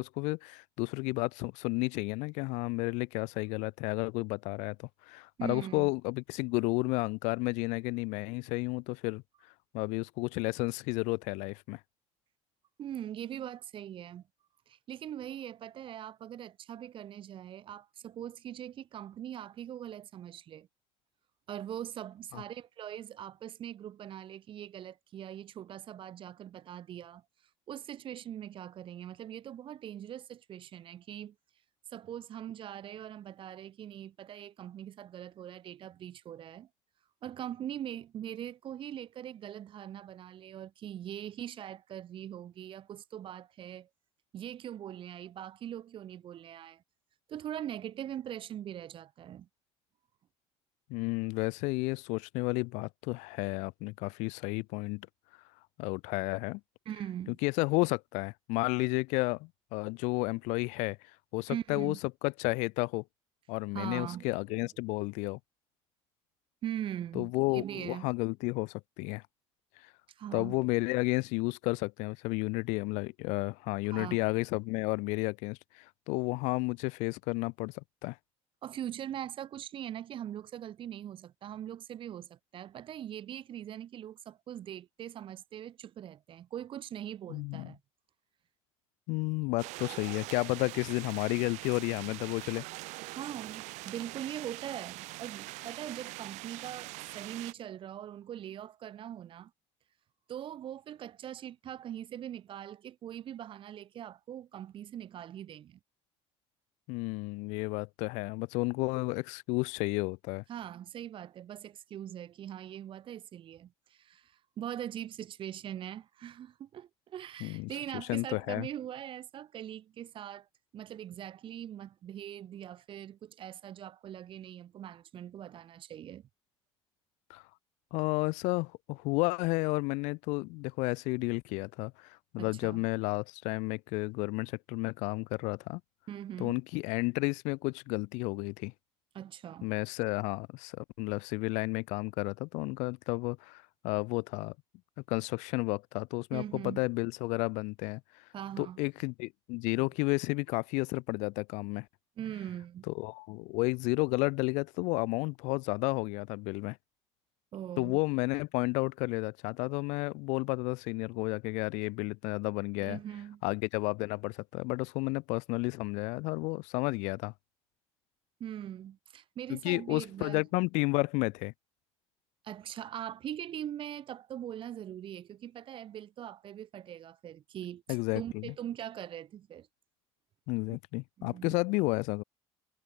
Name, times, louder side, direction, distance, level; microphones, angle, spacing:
voice 1, 0.0-9.2 9.7-11.8 22.3-22.4 50.9-55.1 55.8-56.6 57.4-61.0 61.3-62.0 62.2-63.0 63.5-65.4 67.1-69.2 70.3-78.2 87.3-87.7 89.1-92.6 106.9-110.4 117.4-118.7 127.3-127.4 127.9-135.8 136.4-138.7 139.6-144.5 145.1-148.2 148.6-151.9 152.9-156.8 157.8-163.0 163.4-167.3 169.5-171.5 177.9-178.5 180.5-182.2, left 27 dB, 90° left, 1.0 m, -32 dB
voice 2, 5.4-5.9 12.8-14.2 14.7-20.7 21.5-27.2 27.7-31.3 31.9-36.7 37.2-43.9 44.3-46.8 47.3-49.5 56.9-57.4 61.5-62.0 63.7-64.7 66.6-68.1 70.2-70.7 73.8-74.2 78.6-87.8 93.1-99.5 100.3-105.8 110.5-120.5 120.7-126.3 132.4-132.9 136.1-136.6 139.1-139.7 146.3-146.8 148.3-148.8 149.8-149.9 152.2-152.9 157.5-158.0 162.8-163.4 168.4-170.4 172.4-177.8 178.1-179.7 181.2-181.5, right 11 dB, 45° right, 2.6 m, -42 dB
sound 1, 89.6-97.5, right 22 dB, 80° right, 1.1 m, -43 dB
cardioid pair, 135°, 12 cm